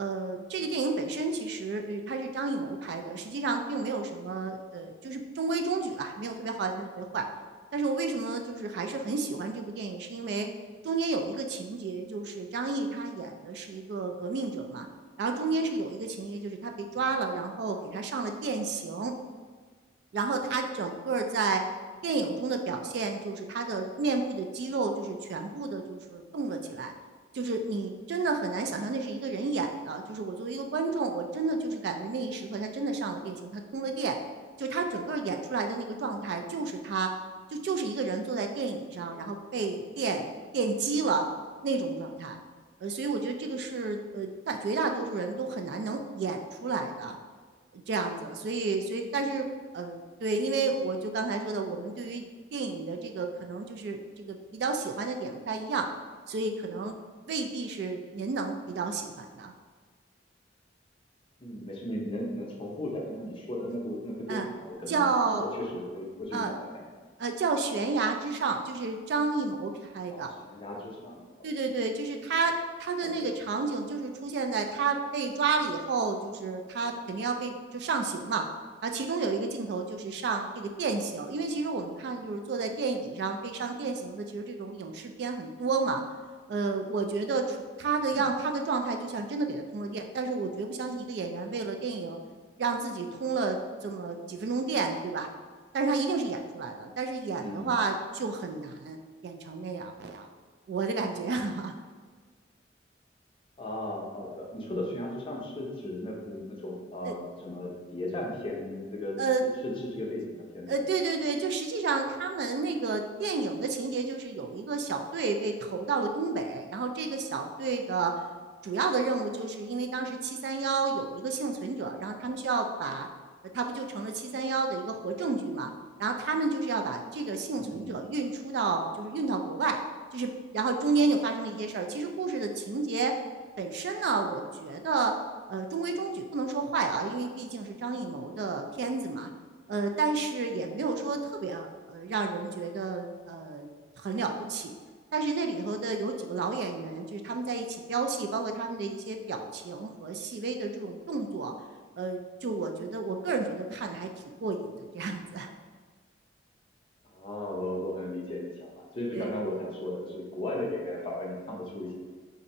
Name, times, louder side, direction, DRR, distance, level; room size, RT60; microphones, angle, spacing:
voice 1, 0.0-7.3 7.7-10.5 10.8-14.9 15.2-19.1 20.1-21.6 22.0-26.9 27.3-34.2 34.6-37.1 37.5-41.3 41.6-42.4 42.8-47.2 47.7-49.5 49.7-52.2 52.5-55.9 56.3-57.0 57.3-59.5 64.3-64.5 64.9-65.5 66.3-66.5 67.2-70.3 71.4-78.5 78.8-86.0 86.5-92.2 92.6-95.3 95.7-99.0 99.2-100.3 100.7-101.7 107.0-107.1 109.2-109.4 110.7-118.1 118.6-123.1 123.5-125.7 126.0-129.8 130.1-133.1 133.6-135.1 135.5-139.3 139.7-143.7 144.0-144.7 145.1-151.5 152.0-154.1 154.4-155.5 159.1-159.3, right 4 dB, 65° right, 4 dB, 0.3 m, -31 dB
voice 2, 61.4-65.1 65.7-66.9 70.1-71.5 73.0-73.3 88.1-88.2 97.4-97.7 103.6-109.2 109.6-110.7 127.6-127.9 157.0-161.9, left 1 dB, 30° left, -2 dB, 0.5 m, -36 dB
2.6 x 2.5 x 4.1 m, 1.5 s
head